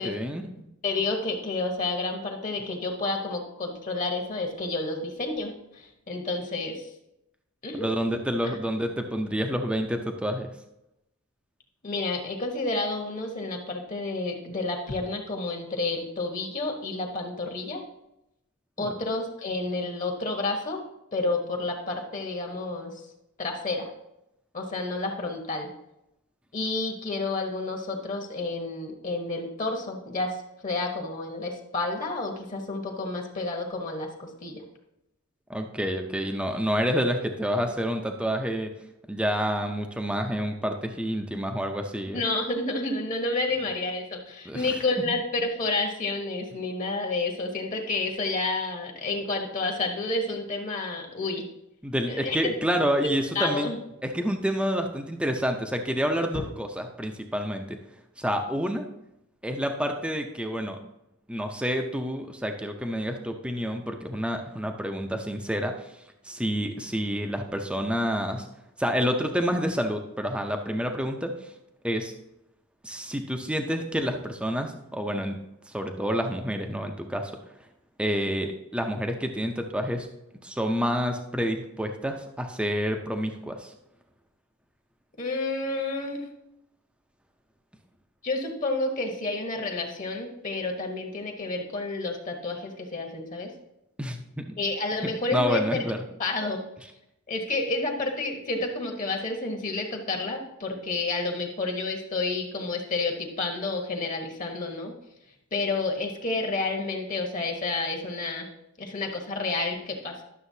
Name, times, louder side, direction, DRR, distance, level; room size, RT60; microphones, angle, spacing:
voice 1, 0.0-0.7 7.8-10.5 18.8-18.9 35.5-38.7 39.1-42.2 44.4-44.6 51.8-53.7 54.0-57.8 58.2-58.9 59.4-60.8 61.3-65.9 66.2-68.4 68.8-71.5 71.8-72.1 72.8-75.4 75.7-77.3 78.0-80.1 80.4-83.7 94.0-94.6 95.3-96.0, equal, 5° right, 4 dB, 0.6 m, -28 dB
voice 2, 0.8-6.9 7.6-7.9 8.4-8.5 11.8-17.8 18.8-20.8 21.1-23.0 23.4-23.9 24.5-25.7 26.5-34.6 42.1-51.5 52.1-52.6 53.3-53.8 56.3-56.4 85.2-86.3 88.2-93.5 94.6-95.8 96.2-96.6 97.3-104.9 105.5-108.5 108.8-110.2, left 3 dB, 35° left, 2 dB, 1.1 m, -30 dB
11.5 x 6.8 x 2.7 m, 0.84 s
head